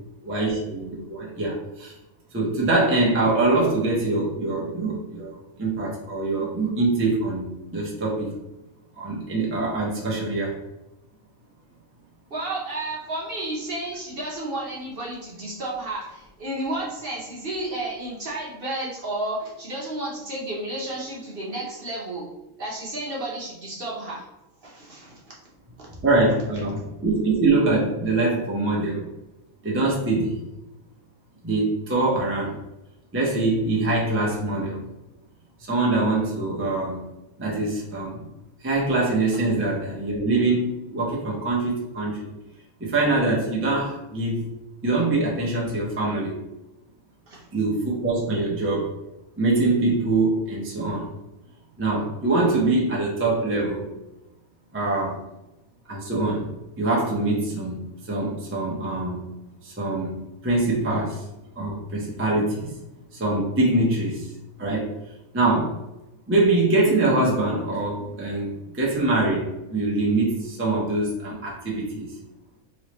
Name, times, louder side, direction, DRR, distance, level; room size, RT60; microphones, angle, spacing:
voice 1, 0.2-1.9 2.3-8.3 9.0-10.5 26.0-29.0 29.6-30.4 31.4-32.5 33.1-34.8 35.7-37.0 37.4-38.2 38.6-42.2 42.8-44.5 44.8-46.3 47.5-48.8 49.4-51.1 51.8-53.8 54.7-55.1 55.9-56.5 56.8-57.8 58.0-59.2 59.6-60.1 60.4-61.2 61.6-62.7 63.1-64.3 64.6-64.9 65.3-65.7 66.3-72.1, right 2 dB, 15° right, -4 dB, 0.4 m, -24 dB
voice 2, 12.3-22.3 22.6-24.2 24.6-25.3 47.3-47.4, right 1 dB, 50° right, -4 dB, 0.8 m, -32 dB
3.1 x 3.1 x 3.0 m, 0.96 s
omnidirectional pair, 1.5 m